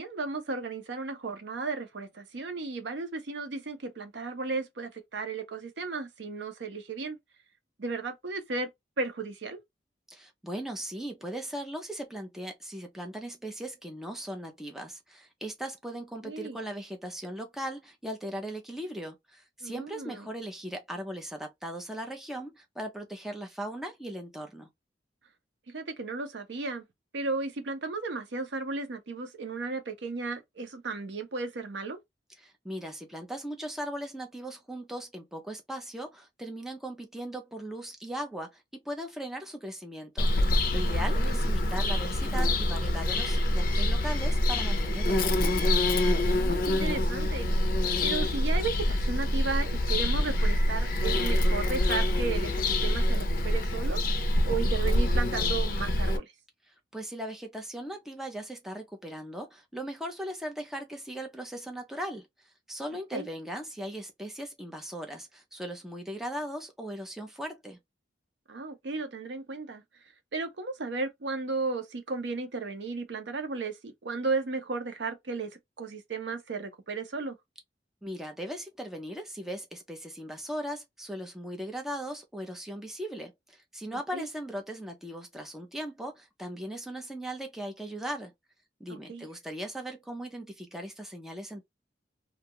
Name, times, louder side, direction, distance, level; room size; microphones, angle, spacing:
voice 1, 0.0-7.2 7.8-8.7 9.0-9.6 16.2-16.6 19.6-20.3 25.7-26.8 27.1-32.0 40.9-41.4 46.4-54.0 54.4-56.3 63.1-63.3 68.5-69.8 70.3-75.5 75.8-77.4 83.9-84.3 88.9-89.3, right 4 dB, 80° right, 0.7 m, -34 dB
voice 2, 10.1-24.7 32.4-40.3 40.7-45.8 56.7-62.3 62.7-67.8 78.0-88.3 88.8-91.6, right 1 dB, ahead, 0.5 m, -38 dB
Bird vocalization bird call bird song, 40.2-56.2, left 1 dB, 50° left, 0.5 m, -26 dB
2.4 x 2.3 x 2.9 m
head